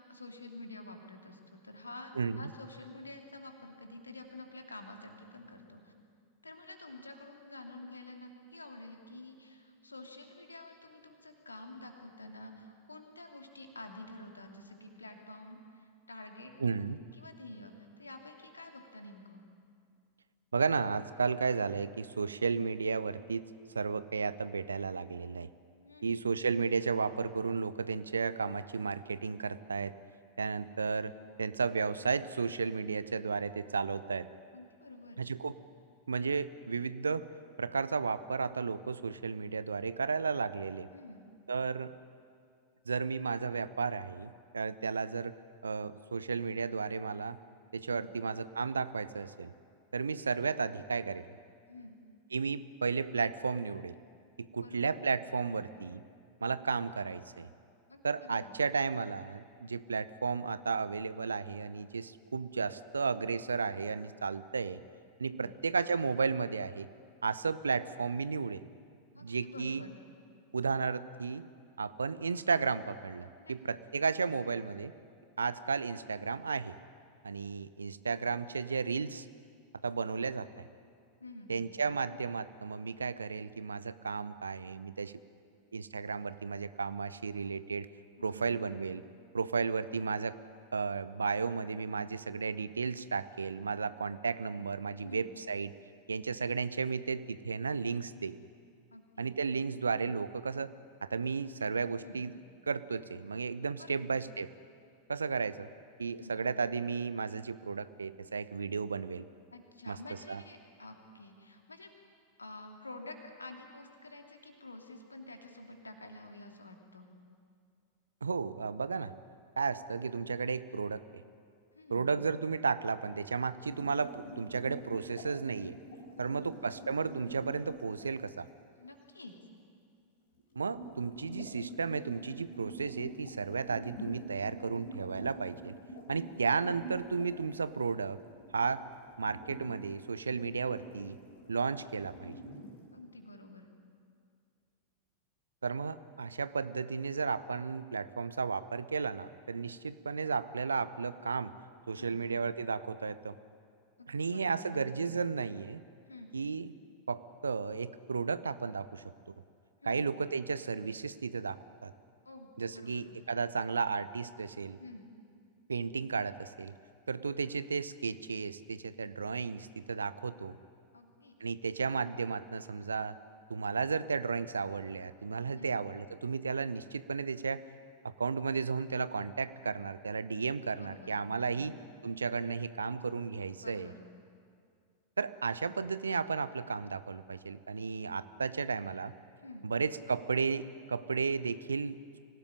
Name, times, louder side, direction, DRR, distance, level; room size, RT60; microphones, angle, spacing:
voice 1, 0.1-5.9 6.4-16.5 16.8-19.4 25.7-26.2 34.5-35.2 40.9-41.3 47.9-48.2 51.7-52.0 54.5-54.8 55.5-55.6 57.9-58.5 65.3-65.6 69.1-70.0 73.3-73.5 81.2-81.7 88.2-88.6 95.0-95.4 98.9-99.3 102.0-102.2 103.8-104.2 106.2-106.4 109.5-111.9 112.4-117.1 121.7-122.1 126.2-126.5 128.8-129.3 136.1-136.4 142.9-143.7 151.9-152.3 154.0-155.0 156.1-156.3 159.8-160.1 162.2-163.1 164.8-165.1 170.9-171.4 175.5-175.7 180.8-181.7 183.6-184.0 189.4-189.7, left 2 dB, 80° left, 4 dB, 2.8 m, -49 dB
voice 2, 2.2-2.5 16.6-17.0 20.5-23.4 23.7-25.5 26.0-29.9 30.4-31.1 31.4-34.3 35.2-35.5 36.1-37.2 37.6-40.9 41.5-42.0 42.9-45.3 45.6-47.4 47.7-49.5 49.9-51.2 52.3-53.9 54.4-56.0 56.4-57.5 58.0-64.8 65.2-66.9 67.2-68.7 69.1-69.8 70.5-71.4 71.8-74.9 75.4-76.8 77.2-79.3 79.8-80.6 81.5-85.1 85.7-87.9 88.2-89.0 89.3-90.4 90.7-95.7 96.1-98.4 99.2-100.7 101.0-102.3 102.7-104.5 105.1-105.7 106.0-109.2 109.9-110.0 110.3-110.4 118.2-119.1 119.6-121.2 121.9-125.8 126.2-128.5 130.6-135.8 136.1-138.2 138.5-138.8 139.2-141.2 141.5-142.4 145.6-151.5 151.9-153.4 154.1-155.8 156.3-156.7 157.1-159.0 159.8-161.9 162.6-164.8 165.7-166.7 167.1-170.6 171.4-173.2 173.5-177.6 178.0-181.7 182.0-183.9 185.2-189.1 189.6-192.2, right 5 dB, 75° right, 15 dB, 0.8 m, -33 dB
sound 1, 123.6-128.1 130.4-137.9 138.2-139.9 140.3-142.7, right 1 dB, 55° left, 4.8 m, -47 dB
25.0 x 17.5 x 10.0 m, 2.3 s
figure-of-eight pair, 90°, 0 cm